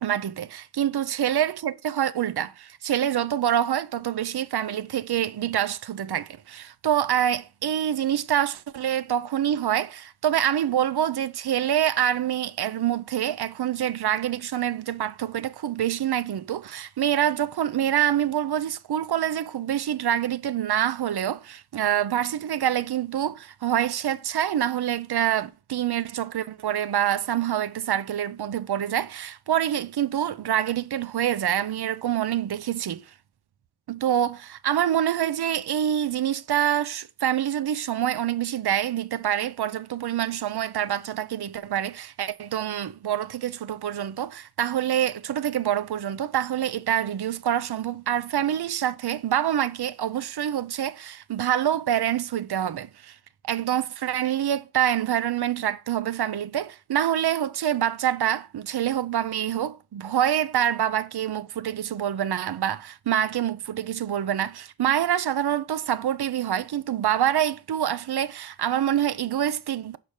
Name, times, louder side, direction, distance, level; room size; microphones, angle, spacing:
voice 1, 0.0-33.0 33.9-53.2 53.5-70.0, right 10 dB, 85° right, 0.6 m, -26 dB
5.7 x 5.1 x 6.4 m
wide cardioid pair, 70°, 38 cm